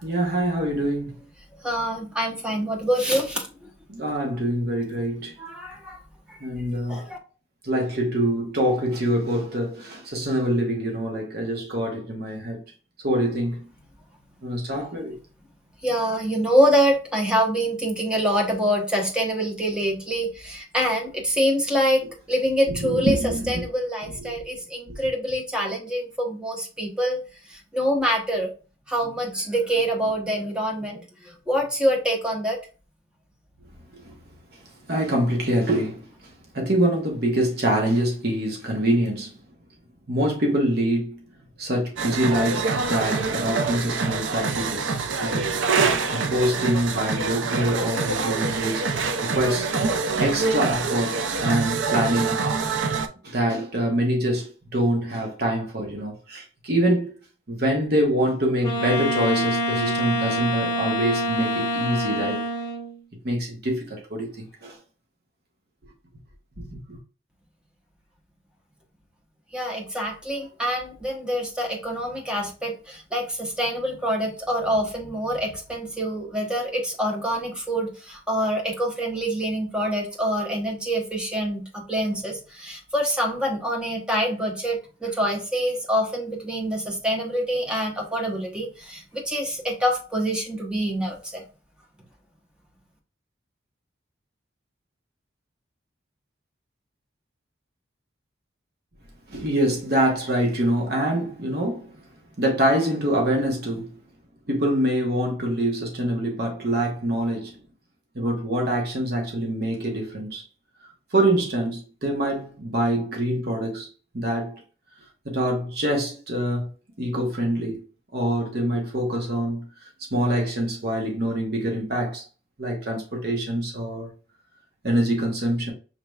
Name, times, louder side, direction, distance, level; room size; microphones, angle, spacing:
voice 1, 0.0-1.1 3.9-5.3 6.4-7.0 7.6-12.6 13.0-13.7 14.4-15.1 22.7-23.6 24.2-24.3 24.9-25.0 33.9-34.1 34.9-36.1 36.5-39.3 40.1-41.2 41.6-44.9 45.2-45.4 46.1-48.9 49.2-49.7 50.2-52.4 53.2-57.1 57.5-62.4 63.2-64.3 64.6-64.8 66.6-67.0 99.3-101.9 102.4-103.9 104.5-107.5 108.1-110.4 111.1-113.9 114.1-114.6 115.2-116.7 117.0-117.8 118.1-119.6 120.1-122.2 122.6-124.1 124.8-125.7, right 1 dB, 55° right, 1.1 m, -25 dB
voice 2, 1.6-3.5 5.4-6.0 6.3-7.2 15.8-23.1 23.5-27.2 27.5-28.5 28.9-32.6 69.5-91.4, equal, 5° right, 1.0 m, -25 dB
sound 1, 42.0-53.1, right 4 dB, 80° right, 0.5 m, -25 dB
Wind instrument woodwind instrument, 58.6-62.9, equal, 20° left, 1.0 m, -26 dB
5.8 x 3.2 x 2.3 m
head